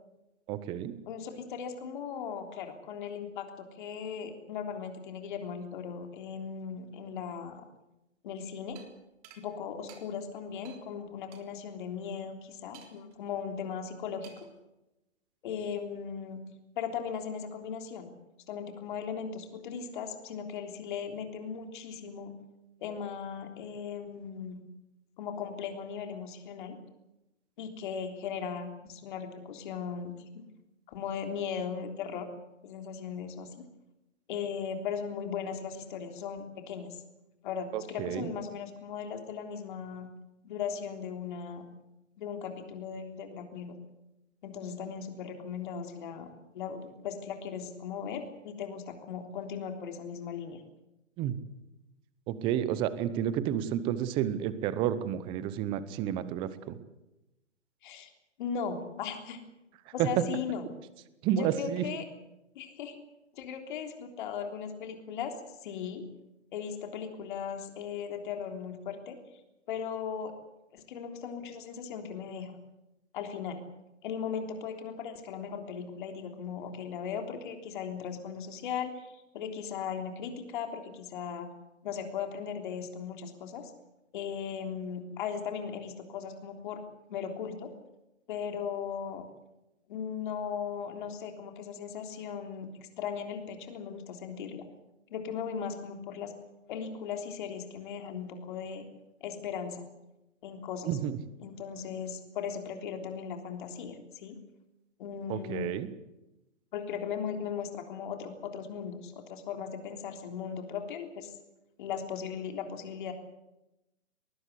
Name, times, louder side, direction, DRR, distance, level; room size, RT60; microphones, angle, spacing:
voice 1, 0.5-0.9 37.7-38.3 51.2-51.4 52.3-56.8 60.0-60.1 61.2-61.8 100.8-101.2 105.3-105.9, right 11 dB, 15° right, 15 dB, 0.8 m, -31 dB
voice 2, 1.1-7.6 8.2-8.8 9.4-14.5 15.4-16.4 16.8-18.1 18.5-22.3 22.8-24.6 25.2-26.8 27.6-30.4 30.9-32.3 32.6-33.7 34.3-37.0 37.4-40.1 40.4-41.6 42.2-43.8 44.4-50.6 57.8-58.1 58.4-59.4 59.9-60.7 61.4-62.1 62.6-63.0 63.3-65.3 65.6-66.1 66.5-69.2 69.7-70.3 70.7-72.5 73.1-73.6 74.0-81.5 81.8-83.7 84.1-86.8 87.1-87.7 88.3-89.2 89.9-92.7 93.0-94.6 95.1-96.3 96.7-98.9 99.2-99.8 100.4-100.9 101.4-104.4 105.0-105.7 106.7-111.3 111.8-113.1, left 7 dB, 40° left, 5 dB, 3.4 m, -38 dB
sound 1, 8.8-8.9 9.2-9.4 9.9-10.0 10.7-10.8 11.3-11.4 12.7-13.1 14.2-14.6, right 9 dB, 30° right, 3.6 m, -52 dB
20.0 x 20.0 x 8.3 m, 0.95 s
hypercardioid pair, 150°, 38 cm